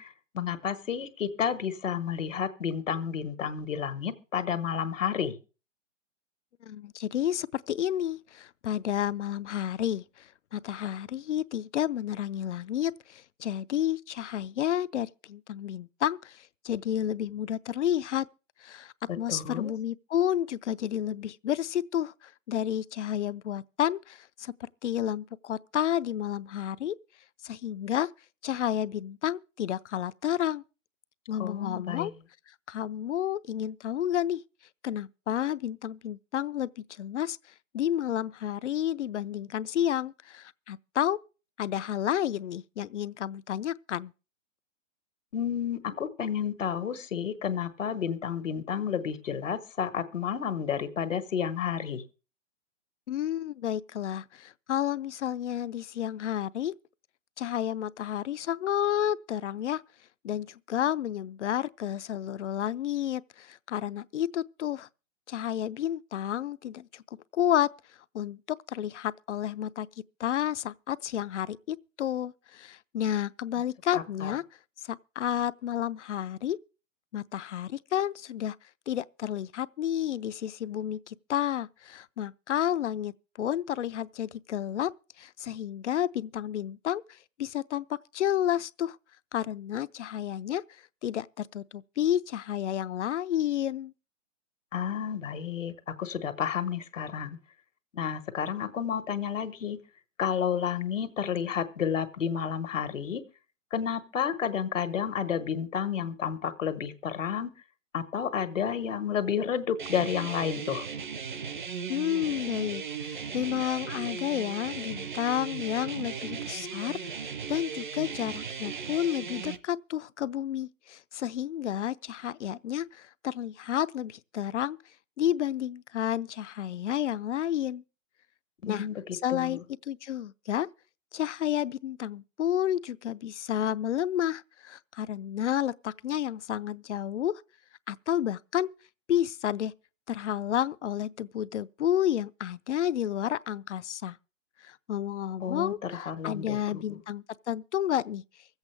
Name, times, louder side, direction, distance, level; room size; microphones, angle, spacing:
voice 1, 0.0-5.4 19.1-19.7 31.4-32.1 45.3-52.0 73.9-74.3 94.7-97.4 97.9-99.8 100.2-103.2 103.7-107.5 107.9-110.9 128.6-129.6 145.4-147.0, left 8 dB, 85° left, 1.6 m, -31 dB
voice 2, 6.6-18.3 18.6-27.0 27.4-28.1 28.4-30.6 31.3-32.1 32.7-34.4 34.8-37.4 37.7-41.2 41.6-44.1 53.1-56.7 57.4-59.8 60.2-64.9 65.3-67.0 67.3-67.7 68.1-69.9 70.2-74.4 74.9-76.6 77.1-78.6 78.9-84.9 85.2-87.9 88.1-89.0 89.3-90.6 91.0-93.9 111.9-117.2 117.5-124.8 125.2-127.8 128.7-128.9 129.2-130.7 131.1-137.4 137.9-138.7 139.1-139.7 140.1-144.2 144.6-148.2, left 11 dB, 70° left, 0.5 m, -31 dB
sound 1, 109.8-119.6, right 6 dB, 40° right, 0.6 m, -37 dB
24.0 x 8.1 x 3.4 m
hypercardioid pair, 175°, 37 cm